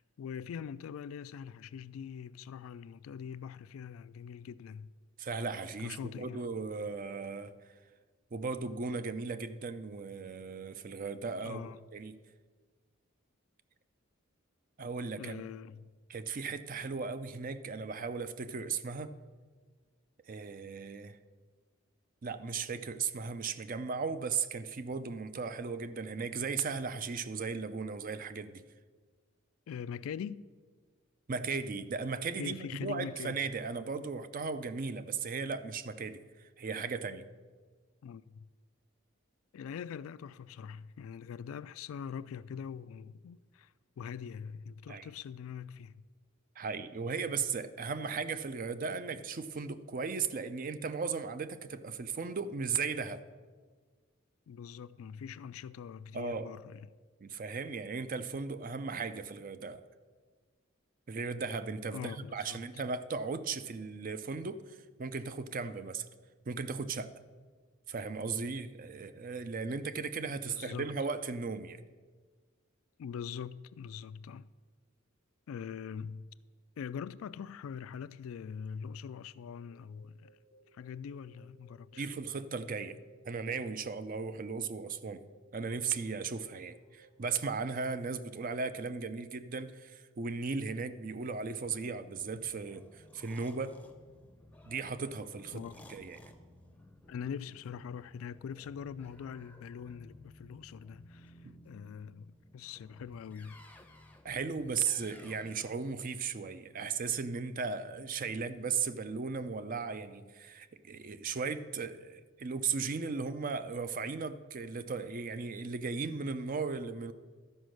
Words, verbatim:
وفيها منطقة بقى اللي هي سهل حشيش دي، بصراحة المنطقة دي البحر فيها جميل جدا سهل حشيش كشاطئ وبرضه يعني. آه، وبرضه الجونة جميلة جدا وفي الغردقة اه. يعني أقول لك أنا آه، كانت في حتة حلوة قوي هناك أنا بحاول أفتكر اسمها. آه، لا مش فاكر اسمها مش مجمعه، بس كان في برضه منطقة حلوة جدا هناك زي سهل حشيش وزي اللاجونة وزي الحاجات دي. آه، مكادي. مكادي ده مكادي دي في في خليج مجموعة مكادي. فنادق أنا برضه رحتها وجميلة، بس هي لا مش مكادي، هي حاجة تانية. آه. لا، هي الغردقة تحفة بصراحة، يعني الغردقة بحسها راقية كده و... وهادية، يعني بتروح حقيقي تفصل دماغك فيها. حقيقي وهي بس أهم حاجة في الغردقة إنك تشوف فندق كويس، لأن أنت معظم قعدتك هتبقى في الفندق مش زي دهب. بالظبط، مفيش أنشطة كتير بره اه يعني. فاهم، يعني انت الفندق اهم حاجه في الغردقه، غير دهب. انت في اه دهب عشان انت بالظبط. ما بتقعدش في الفندق، ممكن تاخد كامب مثلا، ممكن تاخد شقه. فاهم قصدي؟ آه، آه، لان انت كده كده هتستخدمها بالظبط وقت النوم يعني. بالظبط بالظبط اه. آه، آه، جربت بقى تروح رحلات ل- للأقصر وأسوان أو الحاجات دي ولا ما دي في جربتش؟ الخطه الجايه، انا ناوي ان شاء الله اروح الاقصر واسوان، انا نفسي اشوفها يعني. بسمع عنها الناس بتقول عليها كلام جميل جدا، والنيل هناك بيقولوا عليه فظيع بالذات في في النوبه. دي حاططها في الخطه اه، الجايه يعني. أنا نفسي بصراحة أروح هناك، ونفسي أجرب موضوع البالون اللي بيبقى في الأقصر ده. آه، بس حلو أوي يعني. حلو بس يعني شعور مخيف شوية، احساس ان انت شايلاك بس بالونة مولعة يعني. شوية الاكسجين اللي هم رافعينك اللي ط- يعني اللي جايين من النار اللي من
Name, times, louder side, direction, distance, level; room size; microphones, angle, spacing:
voice 1, 0.0-4.9 5.8-6.4 11.4-11.8 15.2-15.9 29.7-30.4 32.4-33.4 38.0-38.5 39.5-43.7 44.0-45.9 54.5-56.8 61.9-62.6 70.2-70.9 73.0-74.5 75.5-76.3 76.8-80.3 80.7-82.1 95.5-95.8 97.1-101.3 101.6-103.6, left 7 dB, 85° left, 0.3 m, -43 dB
voice 2, 5.2-7.6 8.3-12.2 14.8-15.5 16.1-19.2 20.3-21.2 22.2-28.6 31.3-37.3 44.9-45.1 46.6-53.2 56.1-56.5 57.2-59.8 61.1-66.1 66.5-67.1 67.9-71.8 81.9-83.0 83.3-93.8 94.6-96.2 101.4-101.6 104.2-117.1, right 5 dB, 40° right, 0.5 m, -36 dB
sound 1, 79.5-87.2, equal, 70° right, 1.6 m, -62 dB
sound 2, 91.5-105.9, left 1 dB, 10° left, 0.6 m, -57 dB
12.0 x 5.1 x 6.3 m
head